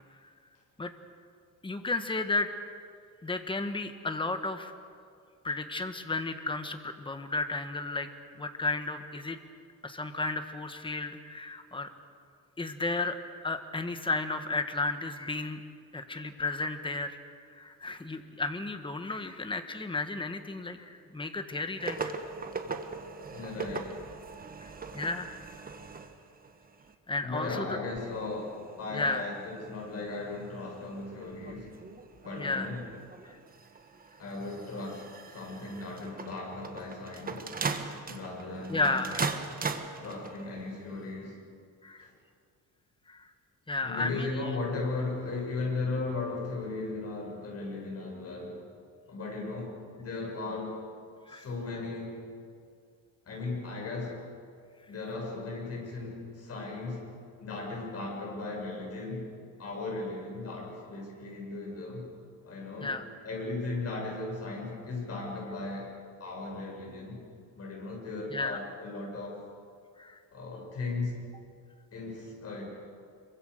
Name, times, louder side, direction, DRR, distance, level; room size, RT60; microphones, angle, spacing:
voice 1, 1.6-2.5 3.2-4.7 5.4-8.1 8.4-9.4 9.8-11.9 12.6-13.2 13.4-15.6 15.9-17.2 17.5-22.1 24.6-25.4 27.1-27.8 28.9-29.3 32.4-32.7 33.2-33.4 38.7-39.2 41.8-42.1 43.1-43.3 43.7-44.3 51.3-51.4 62.8-63.0 68.3-68.6 70.0-70.2, left 3 dB, 15° left, 8 dB, 1.5 m, -33 dB
sound 1, 21.8-26.9 28.0-40.6 41.3-41.4, right 4 dB, 25° right, 1.4 m, -40 dB
voice 2, 23.3-24.1 27.2-31.8 32.2-32.8 34.2-37.4 38.1-39.0 40.0-41.3 42.0-42.1 43.8-48.6 49.1-50.8 51.3-52.2 53.2-54.2 54.9-57.1 57.4-59.3 59.6-62.1 62.4-62.9 63.2-65.9 66.2-67.2 67.5-69.4 70.3-71.1 71.9-72.6, left 3 dB, 45° left, -1 dB, 7.4 m, -36 dB
26.0 x 23.5 x 6.6 m, 2.3 s
cardioid pair, 140°, 34 cm